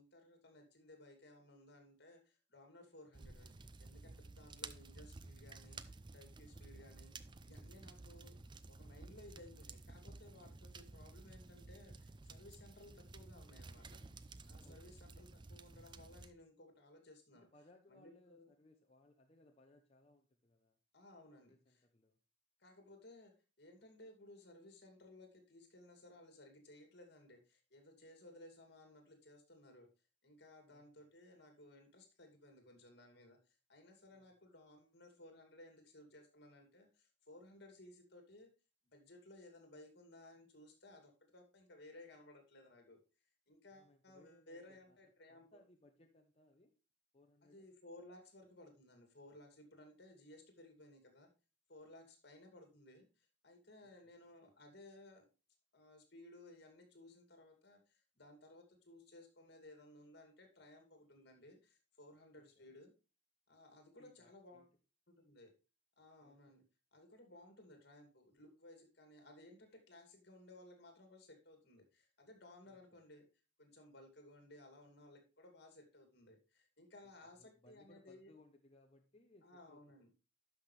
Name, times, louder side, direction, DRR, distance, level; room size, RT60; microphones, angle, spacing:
voice 1, 0.0-8.4 8.7-14.0 14.4-17.5 17.9-18.5 20.9-21.8 22.6-29.9 30.2-38.5 38.9-43.0 43.5-45.6 47.4-51.3 51.7-55.3 55.7-62.9 63.5-64.7 65.1-65.5 66.0-66.6 66.9-73.2 73.6-78.3 79.4-80.1, left 1 dB, 55° left, 5 dB, 2.6 m, -59 dB
fire ambience flames crackles pops burning, 3.1-16.3, right 3 dB, 25° right, 0.5 m, -54 dB
voice 2, 4.4-4.8 14.6-15.0 17.3-20.8 21.4-22.2 30.7-31.0 34.1-34.2 43.7-45.0 45.3-46.7 47.1-47.6 53.8-54.1 62.4-62.8 64.0-64.7 66.2-66.6 72.6-73.0 77.0-79.9, left 2 dB, 30° left, 3 dB, 0.8 m, -67 dB
11.5 x 6.0 x 3.3 m, 0.31 s
head